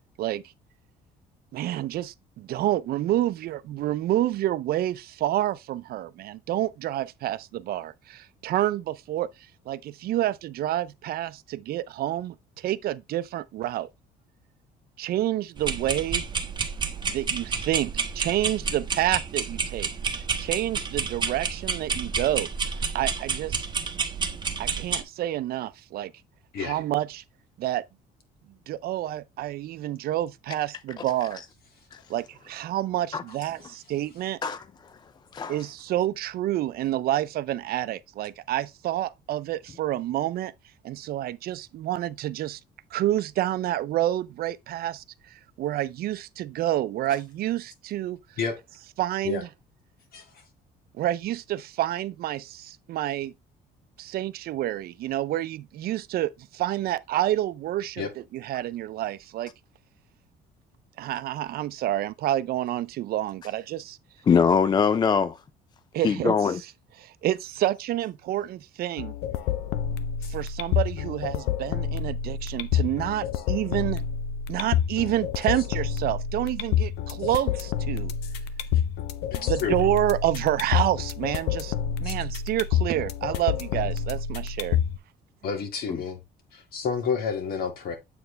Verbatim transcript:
Like, man, just don't remove your remove your way far from her, man. Don't drive past the bar. Turn before, like if you have to drive past to get home, take a different route. Change the way that you think. Change the path that you take. Change the direction that you go. I, I just, I can't say enough, like yeah. how much that, oh, I, I even drove past the bar. Like how much that statement is so true in the life of an addict. Like I thought of it for a moment, and so I just wanted to just cruise down that road right past where I used to go, where I used to yep. find, yeah. where I used to find my my sanctuary, you know, where you used to find that idol worship yep. that you had in your life. Like, I, I'm sorry, I'm probably going on too long, but I just... No, no, no. Keep it's, going. It's such an important thing for somebody who has been in addiction to not even, not even tempt yourself. Don't even get close to it's the true. door of her house, man. Just, man, steer clear. I love you guys. That's my share. Love you too, man. Son, go ahead and then I'll pray.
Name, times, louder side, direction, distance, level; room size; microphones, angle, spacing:
voice 1, 1.5-9.3 9.7-13.9 15.0-16.2 17.1-23.6 24.6-26.1 26.6-27.2 27.6-27.8 28.7-31.4 32.1-34.4 35.5-40.5 40.8-42.6 42.9-48.2 49.0-49.5 51.0-53.3 54.0-59.5 61.0-64.0 65.9-66.4 67.0-69.1 70.2-74.0 74.5-78.1 79.3-81.7 82.0-84.8, right 13 dB, 65° right, 0.5 m, -28 dB
sound 1, 15.6-25.0, right 5 dB, 25° right, 1.0 m, -30 dB
voice 2, 64.3-65.4 66.0-66.6, left 6 dB, 25° left, 0.3 m, -22 dB
sound 2, 69.0-85.0, left 8 dB, 80° left, 0.8 m, -28 dB
voice 3, 79.3-79.7 82.0-82.1 85.4-86.2 86.5-88.0, left 6 dB, 65° left, 2.0 m, -29 dB
7.8 x 4.5 x 3.2 m
cardioid pair, 110°, 17 cm